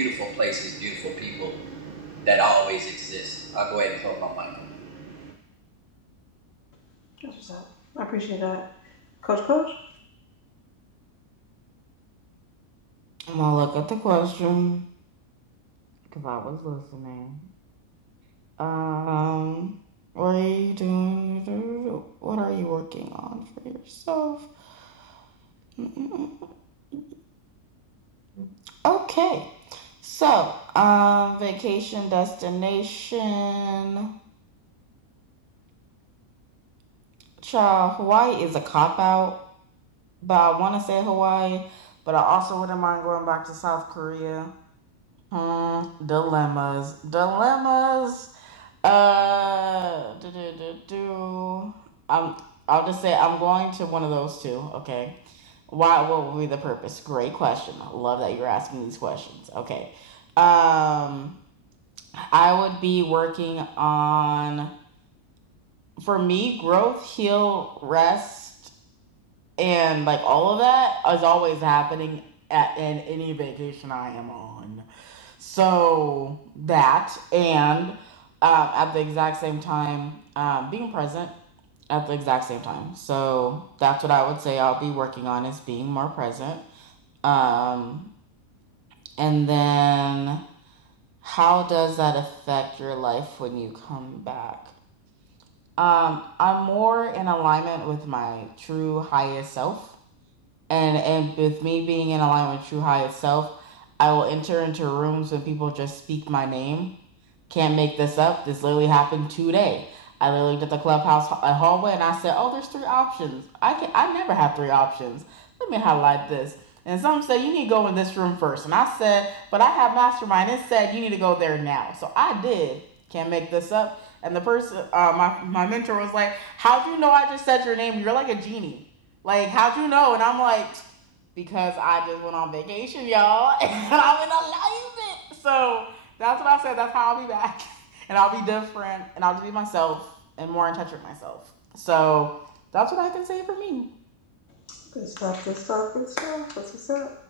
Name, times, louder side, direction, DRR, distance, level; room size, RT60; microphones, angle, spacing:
voice 1, 0.0-5.3, right 3 dB, 55° right, 2 dB, 0.6 m, -26 dB
voice 2, 7.2-7.6 7.9-8.6 9.2-9.8 144.7-147.1, left 4 dB, 60° left, 3 dB, 0.8 m, -28 dB
voice 3, 13.3-14.8 16.2-17.4 18.6-19.7 20.1-24.4 24.7-24.9 25.8-26.3 26.9-27.0 28.4-28.5 28.8-29.4 29.7-34.1 37.4-39.3 40.2-44.5 45.3-51.7 52.1-52.3 52.7-55.1 55.7-61.3 62.1-64.7 66.0-68.5 69.6-72.2 72.5-78.2 78.4-81.3 81.9-86.6 87.2-88.1 89.2-90.4 91.2-94.6 95.8-99.9 100.7-106.9 107.5-116.5 116.9-122.8 123.1-123.9 124.2-128.8 129.2-130.7 131.4-135.2 135.4-135.8 136.2-140.0 140.4-141.4 141.8-142.3 142.7-143.9, right 8 dB, 85° right, 8 dB, 1.1 m, -23 dB
5.8 x 3.5 x 4.6 m, 0.63 s
omnidirectional pair, 1.5 m